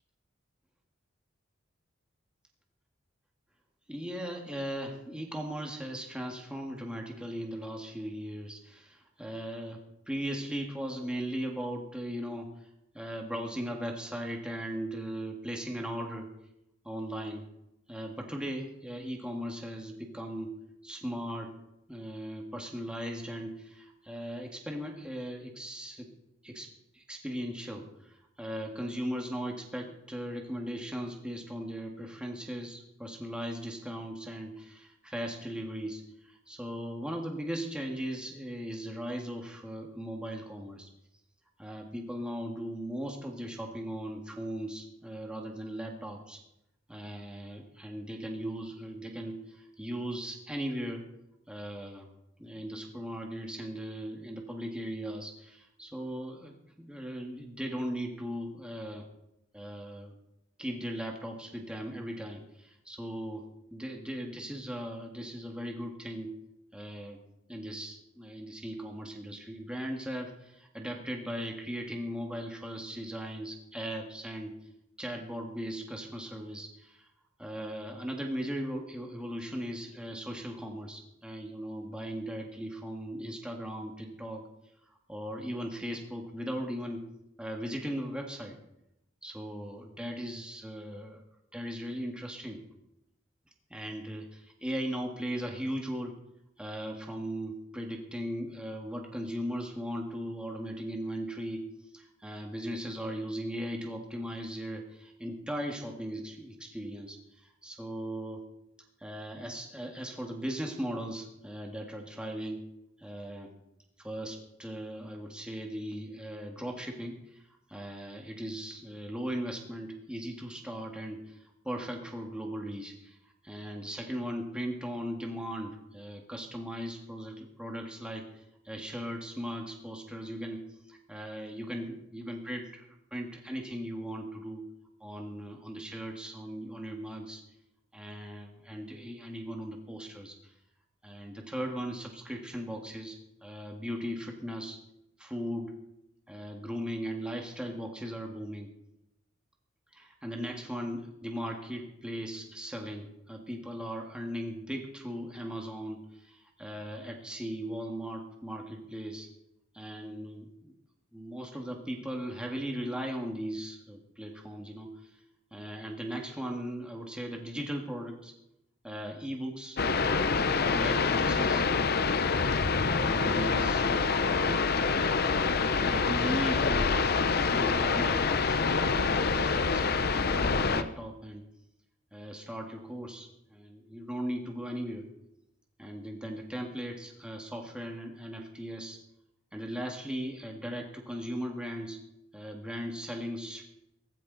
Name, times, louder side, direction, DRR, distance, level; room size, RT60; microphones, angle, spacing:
voice 1, 3.9-12.5 12.9-16.3 16.8-17.5 17.9-20.5 20.8-21.5 21.9-26.1 26.4-40.9 41.6-46.4 46.9-51.0 51.5-52.1 52.4-59.1 59.5-60.1 60.6-63.5 63.7-66.3 66.7-67.2 67.5-74.5 75.0-77.1 77.4-84.4 85.1-87.1 87.4-88.6 89.2-91.2 91.5-92.6 93.7-96.2 96.6-101.7 101.9-107.2 107.6-108.5 109.0-112.6 113.0-113.5 114.0-117.2 117.7-121.4 121.6-123.2 123.4-128.3 128.7-134.7 135.0-137.4 137.9-140.4 141.0-144.8 145.2-145.7 146.3-148.7 149.9-159.3 159.7-160.7 161.1-165.0 165.5-168.3 168.8-172.3 173.0-175.3 175.7-177.1 177.3-181.5 182.1-185.1 185.8-189.0 189.5-192.0 192.3-193.6, equal, 5° right, 1 dB, 1.8 m, -38 dB
sound 1, 169.8-180.8, left 4 dB, 55° left, 0.8 m, -26 dB
18.0 x 15.0 x 4.0 m, 0.85 s
head